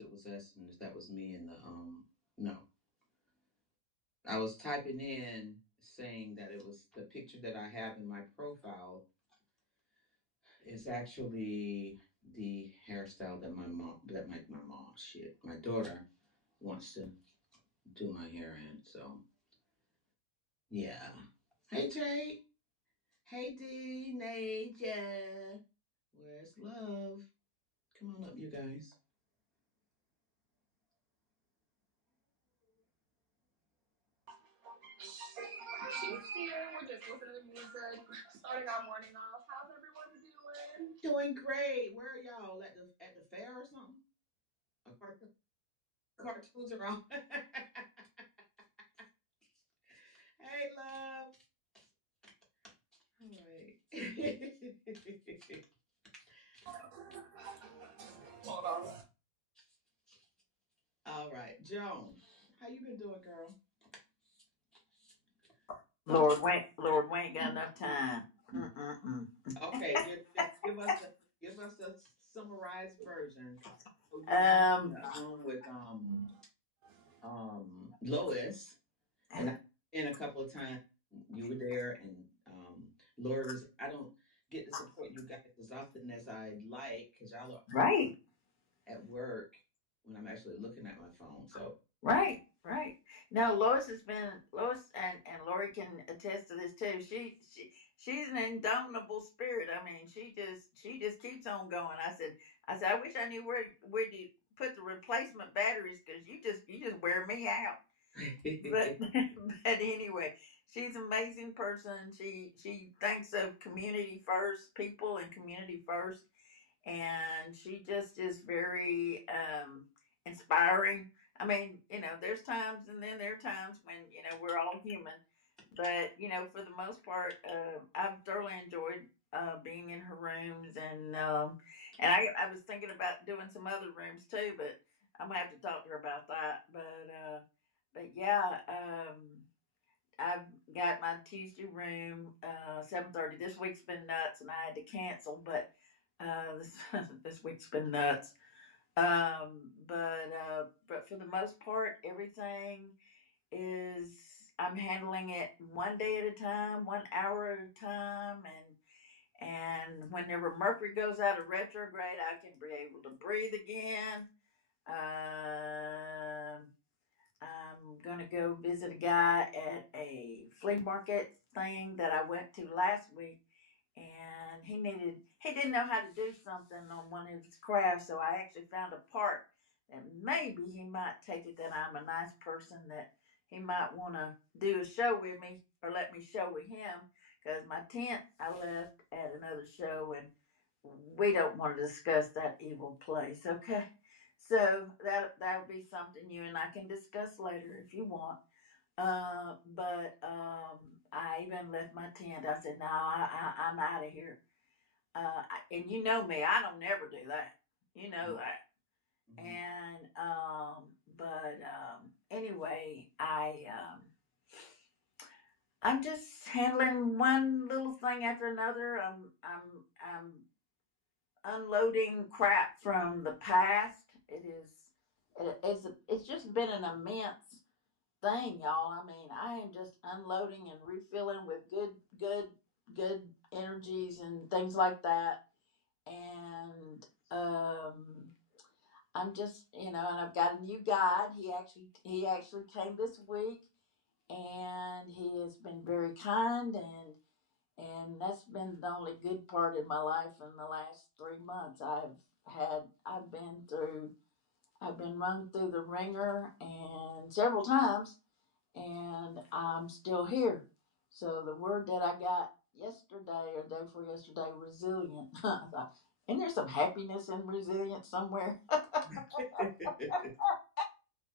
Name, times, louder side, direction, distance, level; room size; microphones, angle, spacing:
voice 1, 0.0-2.0 2.4-2.6 4.2-5.5 5.8-9.0 10.4-11.9 12.2-16.0 16.6-17.1 18.0-19.2 20.7-21.3 21.7-22.4 23.3-25.6 26.1-27.2 28.0-28.9 41.0-44.0 45.0-45.1 46.2-47.8 49.9-51.3 51.7-51.8 52.2-52.3 53.2-55.6 56.1-56.7 60.1-60.2 61.0-63.5 65.0-65.1 66.1-66.2 69.6-70.2 70.6-70.9 71.4-72.1 72.3-73.6 74.1-74.4 74.8-76.2 77.2-78.7 79.4-79.5 79.9-80.8 81.1-84.1 84.5-87.9 88.9-89.4 90.0-91.7 108.1-108.9 208.2-208.3 209.3-209.6 269.1-269.2 269.6-269.7 270.0-270.1, left 1 dB, ahead, 0.8 m, -42 dB
voice 2, 34.3-41.0 56.7-59.0 67.3-68.0 68.5-68.8 73.0-73.1 76.0-76.4 76.8-77.3, right 5 dB, 70° right, 1.0 m, -44 dB
voice 3, 66.1-68.2 68.5-70.0 70.4-70.5 70.9-71.0 74.3-75.2 79.3-79.4 84.7-84.8 87.7-88.1 91.5-91.6 92.0-92.4 92.6-104.3 104.6-107.8 108.7-116.2 116.9-119.8 120.3-121.0 121.4-125.2 125.7-129.1 129.3-134.7 135.2-137.4 137.9-139.4 140.2-145.6 146.2-148.2 148.5-148.7 149.0-152.9 153.5-154.1 154.6-158.7 159.0-164.3 164.9-166.7 167.4-171.3 171.5-173.3 174.0-175.2 175.4-179.4 179.9-183.1 183.5-185.6 185.8-190.3 190.8-193.9 194.5-198.4 199.0-204.3 205.1-207.5 208.0-208.6 209.4-214.0 214.5-214.7 215.2-215.4 215.8-220.4 221.4-223.9 224.3-224.7 225.3-227.3 228.2-232.5 232.9-235.4 236.1-237.0 237.3-238.3 239.1-243.6 244.3-247.1 247.8-252.2 252.5-254.1 254.8-258.1 258.7-260.6 261.1-262.5 262.8-265.9 266.3-269.6 270.1-270.8, left 4 dB, 70° left, 1.0 m, -36 dB
2.6 x 2.3 x 2.6 m
omnidirectional pair, 1.7 m